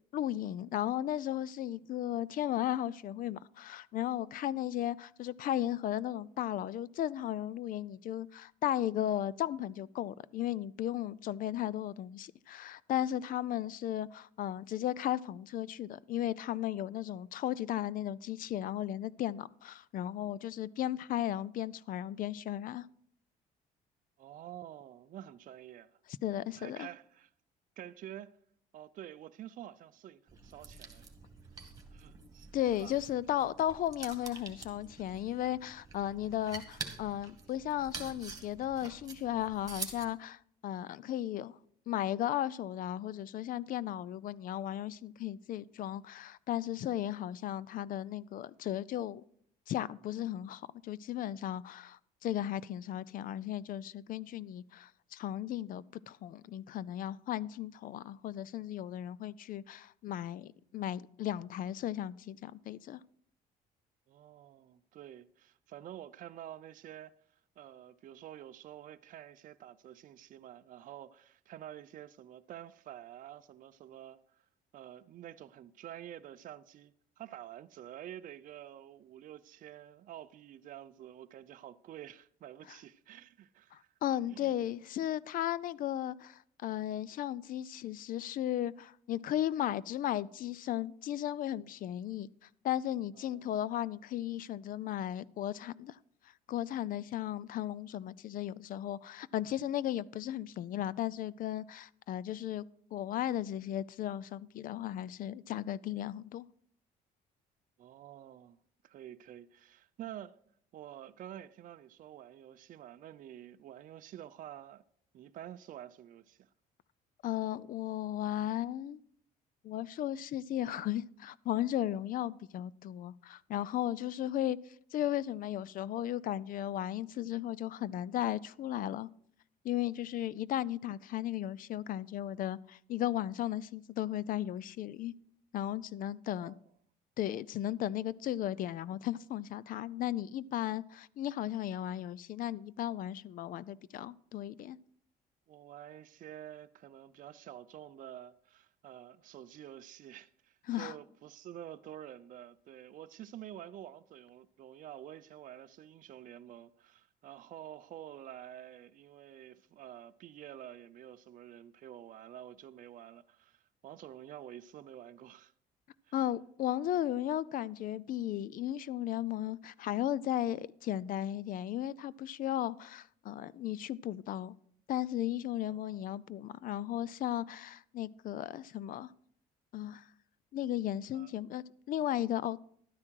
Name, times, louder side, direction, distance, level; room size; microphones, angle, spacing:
voice 1, 0.1-22.9 26.2-26.9 32.5-41.5 41.9-49.2 49.7-63.0 83.7-92.3 92.6-96.0 96.5-102.6 102.9-106.5 117.2-119.0 119.6-124.6 124.9-129.1 129.6-135.1 135.5-136.5 137.2-144.8 150.7-150.9 166.1-174.5 174.9-179.1 179.7-180.0 180.5-182.6, left 12 dB, 55° left, 0.4 m, -35 dB
voice 2, 24.2-25.9 26.6-27.3 27.8-28.3 28.7-31.1 31.9-32.9 64.1-67.1 67.6-74.4 74.7-83.9 84.3-84.5 93.1-93.5 107.8-108.6 108.8-110.4 110.7-114.8 115.1-116.5 136.3-136.6 145.5-165.5 166.1-166.2 175.7-176.0 181.1-181.4, right 11 dB, 50° right, 0.5 m, -49 dB
sound 1, 30.3-40.1, right 4 dB, 20° right, 2.2 m, -47 dB
12.0 x 9.6 x 4.6 m
cardioid pair, 110°, 17 cm